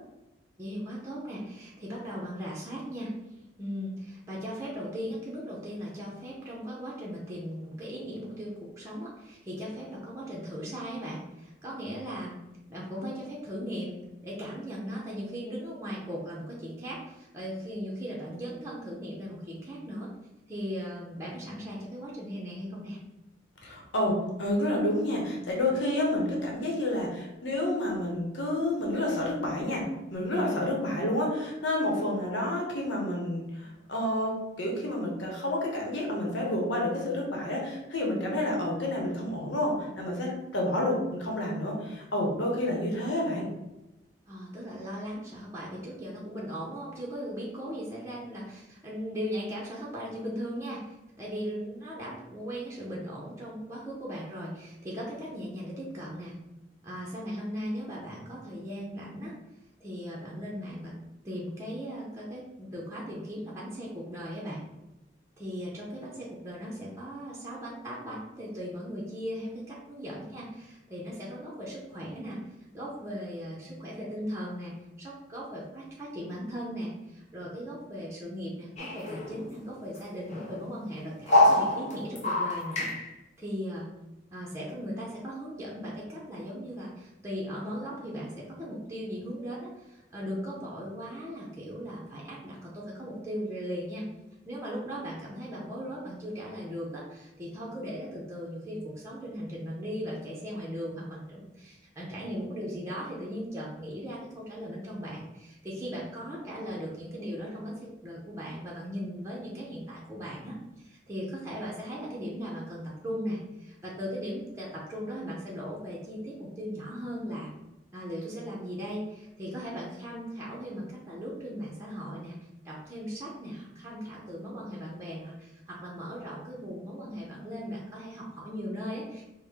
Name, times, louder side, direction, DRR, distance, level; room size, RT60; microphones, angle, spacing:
voice 1, 0.6-3.2 3.6-12.4 12.7-14.0 14.2-20.1 20.5-23.0 30.7-30.9 44.3-56.4 56.8-59.3 59.8-61.0 61.2-64.6 65.4-72.4 72.7-82.9 83.4-83.9 84.3-94.1 94.4-110.5 110.8-117.5 117.9-122.3 122.6-129.2, equal, 15° right, -5 dB, 0.7 m, -38 dB
voice 2, 23.6-29.8 30.1-43.5, left 1 dB, 85° left, -1 dB, 0.9 m, -29 dB
sound 1, 78.8-79.7 79.9-80.0 80.3-80.8 81.3-83.1, left 1 dB, 40° left, 0.7 m, -26 dB
4.6 x 2.1 x 3.4 m, 0.96 s
head